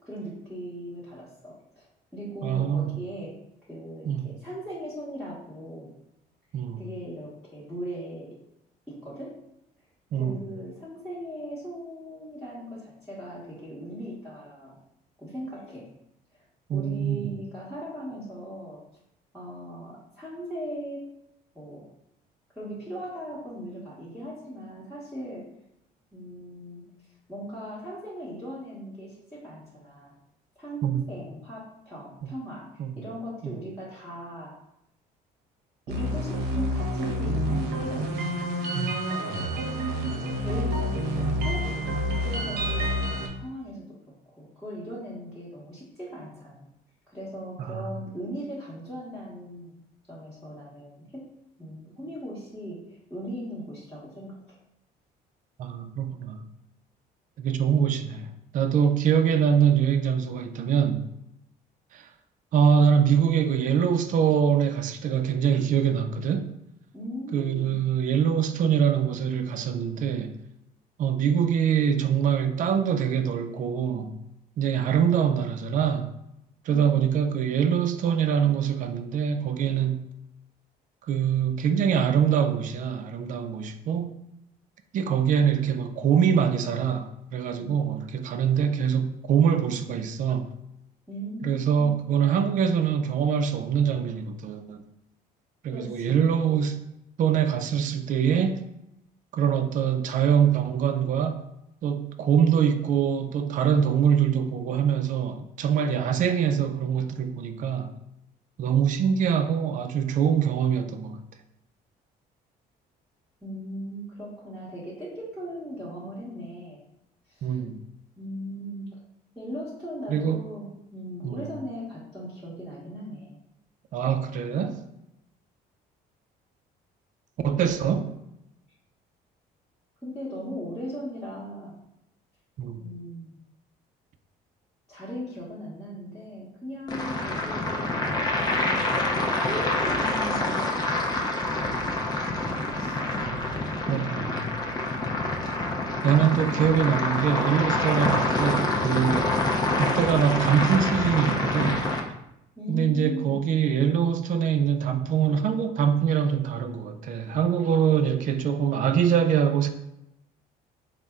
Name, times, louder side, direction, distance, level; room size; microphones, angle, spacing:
voice 1, 0.0-1.8 2.1-3.3 3.7-5.9 6.8-8.4 8.9-9.4 10.1-14.8 15.2-15.9 16.3-16.4 16.7-18.8 19.3-21.1 21.5-21.8 22.6-25.5 26.1-26.9 27.3-30.2 30.5-34.5 35.9-38.0 38.9-39.8 40.1-41.7 42.0-43.9 44.4-46.7 47.1-49.8 50.1-51.3 51.6-52.8 53.1-54.6 66.9-67.8 87.6-87.7 91.1-91.9 95.7-96.2 113.4-116.8 117.3-117.6 118.2-118.9 119.3-120.7 120.9-123.4 130.0-131.7 132.8-133.4 134.9-137.9 138.7-142.1 142.4-143.1 144.1-144.4 152.6-153.4, equal, ahead, 1.0 m, -38 dB
voice 2, 2.4-2.9 4.1-4.3 6.5-6.8 10.1-10.4 16.7-17.2 30.8-31.0 32.2-32.3 32.8-32.9 38.7-38.9 47.6-47.9 55.6-56.4 57.4-61.1 61.9-62.0 62.5-66.5 67.3-70.4 71.0-74.2 74.6-76.1 76.7-80.0 81.1-84.2 84.9-90.5 91.4-94.9 95.6-96.8 97.2-98.6 99.3-101.4 101.8-107.9 108.6-111.2 117.4-117.8 120.1-120.4 121.2-121.5 123.9-124.8 127.4-128.1 132.6-132.8 143.3-143.4 143.9-144.6 146.0-149.5 149.8-151.9 152.7-159.7, right 8 dB, 50° right, 0.4 m, -24 dB
sound 1, 35.9-43.3, equal, 70° right, 0.8 m, -28 dB
sound 2, 136.9-152.0, left 2 dB, 25° left, 0.5 m, -27 dB
4.0 x 2.1 x 3.5 m
cardioid pair, 110°, 17 cm